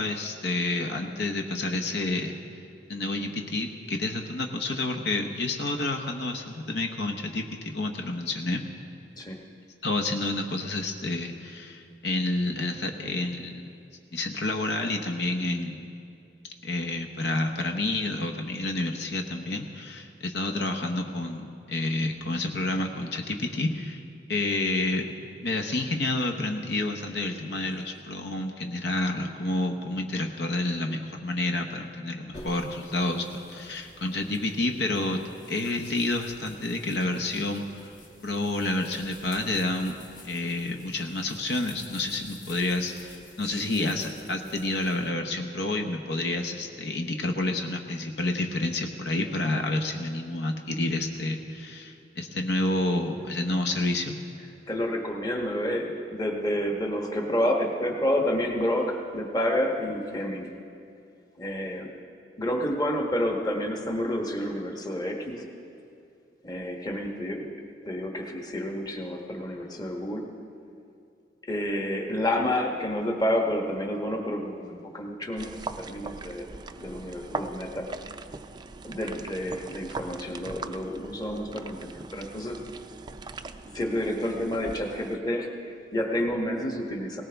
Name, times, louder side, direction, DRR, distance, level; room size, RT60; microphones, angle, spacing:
voice 1, 0.0-2.3 2.9-8.6 9.8-13.7 14.1-15.9 16.6-24.0 24.3-25.0 25.4-35.2 35.5-37.9 38.2-40.0 40.2-54.1, left 2 dB, 70° left, 4 dB, 1.0 m, -29 dB
voice 2, 9.2-9.5 43.4-43.8 54.7-60.6 61.4-61.9 62.4-65.4 66.4-67.6 67.8-70.3 71.5-76.5 76.8-77.9 78.8-82.6 83.7-87.2, left 1 dB, 20° left, 1 dB, 1.2 m, -29 dB
sound 1, 32.3-45.1, left 2 dB, 50° left, 1.4 m, -50 dB
sound 2, 75.4-85.2, right 3 dB, 25° right, 0.4 m, -40 dB
18.5 x 18.5 x 3.5 m, 2.5 s
head